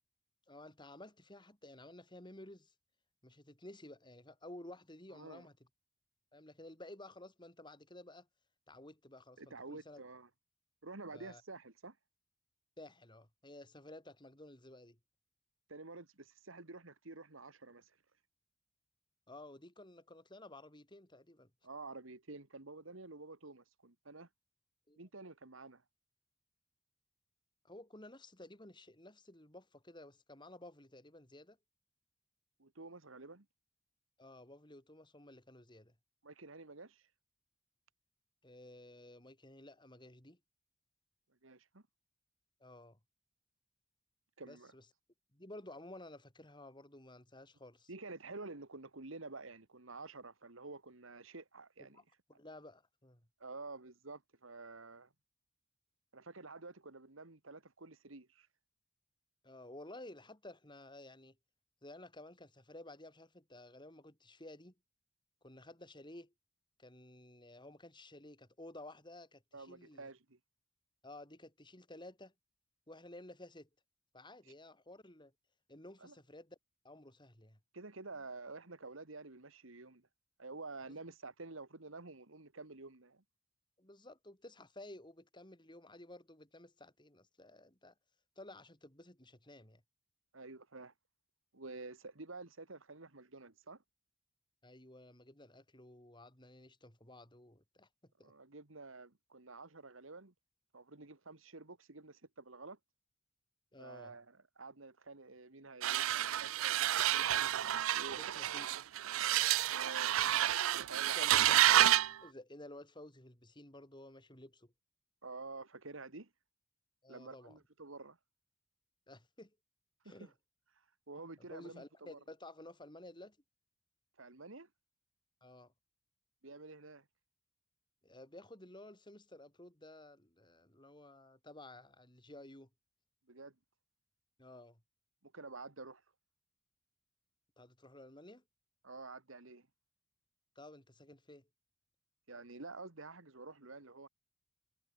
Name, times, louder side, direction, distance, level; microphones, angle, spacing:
voice 1, 0.5-2.7 3.2-5.7 6.3-8.3 8.7-10.0 11.1-11.4 12.8-15.0 19.3-21.5 24.9-25.0 27.6-31.6 34.2-35.9 38.4-40.4 42.6-43.0 44.4-44.9 45.3-47.9 51.8-52.0 52.3-53.3 59.4-61.4 61.8-64.7 65.4-66.3 66.8-70.1 71.0-72.3 72.9-73.7 74.1-75.3 75.7-76.6 76.8-77.6 80.9-81.0 83.8-87.9 88.4-89.8 94.6-98.3 103.7-104.2 108.1-108.7 111.1-111.5 112.2-114.7 117.0-117.6 119.1-119.6 120.0-120.3 121.4-123.4 125.4-125.7 128.0-132.7 134.4-134.8 137.6-138.4 140.5-141.5, left 1 dB, 20° left, 4.7 m, -54 dB
voice 2, 5.1-5.5 9.4-10.3 10.8-12.0 15.7-17.9 21.6-24.3 25.0-25.8 32.6-33.5 36.2-37.0 41.4-41.8 44.4-44.7 47.9-52.0 53.4-55.1 56.1-58.5 69.5-70.4 74.5-74.6 76.0-76.1 77.7-80.0 80.4-83.2 90.3-90.9 91.5-93.8 98.2-100.3 100.7-102.8 103.8-108.5 109.7-111.5 115.2-116.3 117.1-118.2 120.1-120.3 121.1-122.2 124.2-124.7 126.4-127.0 133.3-133.6 135.2-136.0 138.8-139.7 142.3-144.1, right 3 dB, 70° right, 2.0 m, -50 dB
sound 1, 105.8-112.1, right 12 dB, 85° right, 0.5 m, -30 dB
head